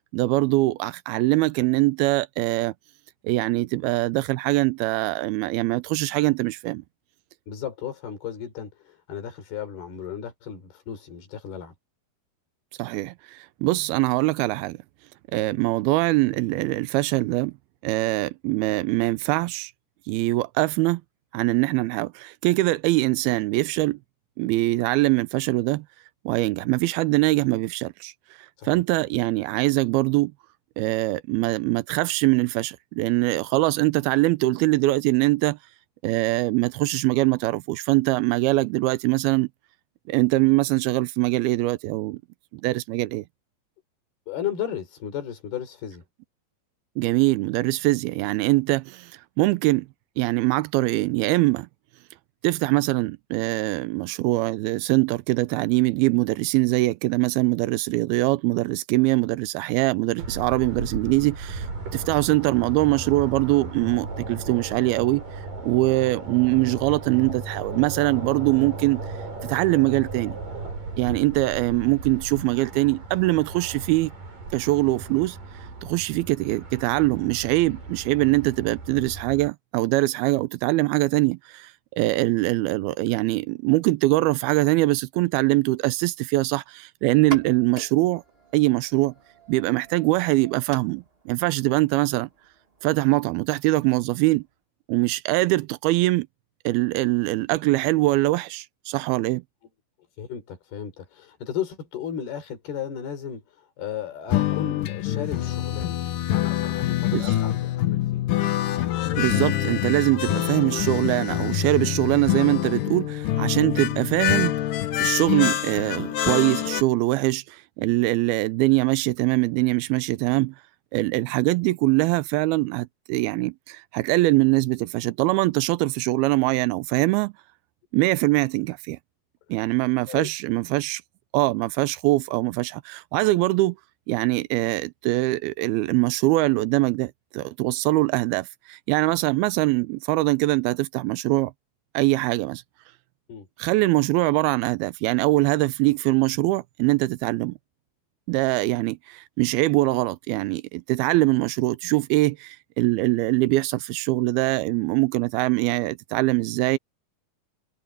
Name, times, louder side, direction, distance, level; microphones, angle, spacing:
voice 1, 0.1-2.7 3.2-6.8 12.8-14.8 15.3-17.5 17.8-19.7 20.1-21.0 21.3-24.0 24.4-25.9 26.3-28.1 28.7-30.3 30.8-35.6 36.0-39.5 40.1-42.2 42.5-43.2 47.0-49.1 49.4-49.9 50.2-51.7 52.4-61.7 61.9-65.2 65.6-69.0 69.4-70.4 71.0-74.1 74.5-75.4 75.8-88.2 88.5-89.1 89.5-92.3 92.8-94.4 94.9-96.3 96.7-99.4 107.1-107.3 109.2-114.5 115.0-120.5 120.9-127.3 127.9-129.0 129.5-131.0 131.3-133.8 134.1-141.5 141.9-142.6 143.6-147.6 148.3-156.8, right 20 dB, 80° right, 2.6 m, -23 dB
voice 2, 7.5-11.7 28.6-28.8 44.3-46.0 62.1-62.2 100.2-108.2 130.1-130.3 143.3-143.5, left 9 dB, 85° left, 5.9 m, -35 dB
sound 1, 60.2-79.5, right 3 dB, 60° right, 8.6 m, -36 dB
sound 2, 87.1-94.6, right 2 dB, 35° right, 0.9 m, -44 dB
sound 3, 104.3-116.8, left 13 dB, 65° left, 2.6 m, -25 dB
omnidirectional pair, 4.4 m